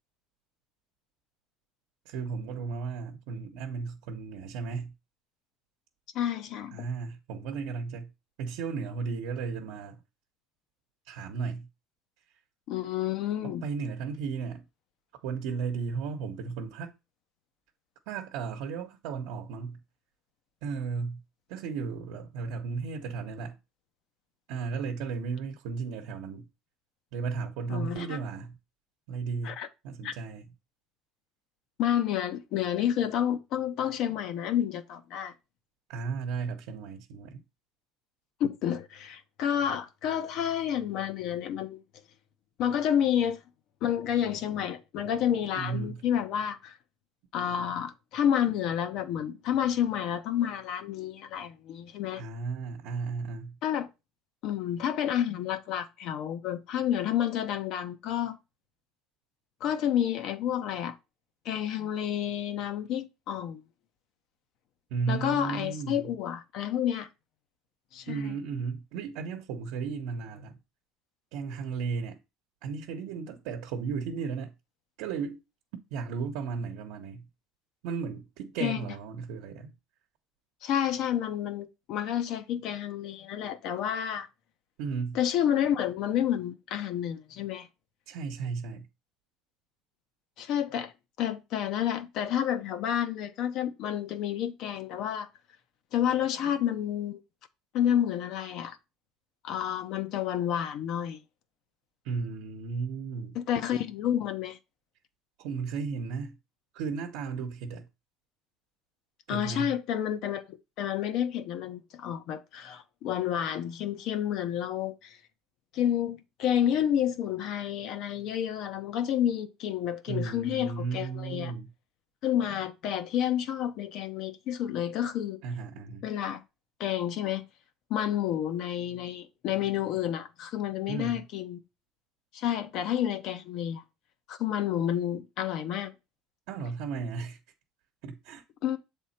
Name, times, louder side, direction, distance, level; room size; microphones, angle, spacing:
voice 1, 2.0-4.9 6.7-8.1 8.4-10.0 11.1-11.7 13.4-14.6 15.2-16.9 18.1-19.8 20.6-21.2 21.5-23.6 24.5-26.5 27.1-28.6 29.1-29.6 29.8-30.4 35.9-37.4 45.6-46.0 52.2-53.6 64.9-66.0 68.1-70.6 71.3-72.2 72.6-74.5 75.0-75.4 75.9-77.3 77.8-79.7 84.8-85.2 88.1-88.9 102.0-103.4 105.4-106.3 106.7-107.9 109.3-109.7 120.1-121.7 125.4-126.1 130.9-131.2 136.5-137.4 138.0-138.4, right 5 dB, 75° right, 0.9 m, -34 dB
voice 2, 6.1-6.9 12.7-13.6 27.7-28.2 29.4-29.7 30.0-30.1 31.8-35.3 38.4-41.8 42.6-43.4 43.8-46.8 47.3-52.2 53.6-53.9 54.4-58.4 59.6-61.0 61.4-63.6 65.1-67.1 67.9-68.4 78.6-78.8 80.6-84.3 85.1-87.7 90.4-90.9 91.2-95.3 95.9-97.2 97.7-98.8 99.4-101.2 103.3-104.6 109.3-115.2 115.7-121.5 122.2-125.4 126.0-126.4 126.8-127.4 127.9-131.6 132.3-133.8 134.3-135.9 138.6-138.8, left 10 dB, 55° left, 0.7 m, -30 dB
7.4 x 3.6 x 4.3 m
cardioid pair, 155°, 0 cm